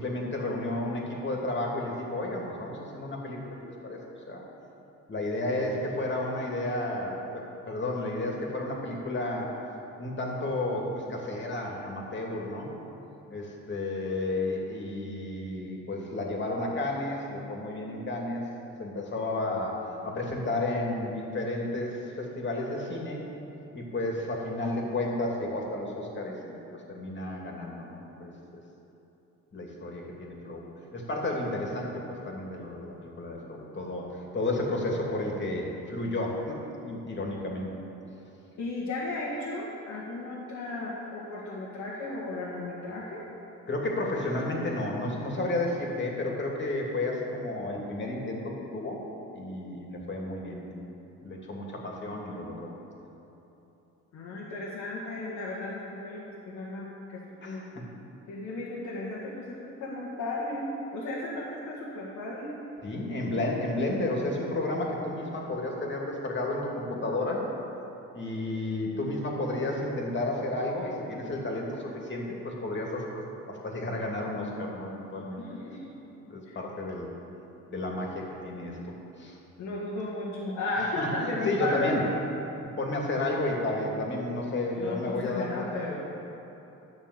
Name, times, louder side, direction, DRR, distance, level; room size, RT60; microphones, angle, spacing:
voice 1, 0.0-4.0 4.3-4.4 5.1-9.5 10.0-12.7 13.3-18.5 18.8-23.2 23.7-26.6 26.9-28.6 29.5-30.7 30.9-37.7 43.7-49.0 49.3-50.7 51.2-52.7 57.4-57.8 62.8-67.5 68.1-75.7 76.3-77.1 77.7-78.8 79.2-79.4 81.0-81.1 81.4-82.0 82.8-85.7, left 2 dB, 40° left, -1 dB, 2.5 m, -32 dB
voice 2, 38.6-43.2 54.1-57.7 58.3-62.5 75.4-75.9 76.4-76.6 79.6-82.1 83.9-84.0 84.7-86.1, left 2 dB, 80° left, -6 dB, 2.1 m, -34 dB
11.5 x 6.3 x 8.3 m, 3.0 s
cardioid pair, 90°, 30 cm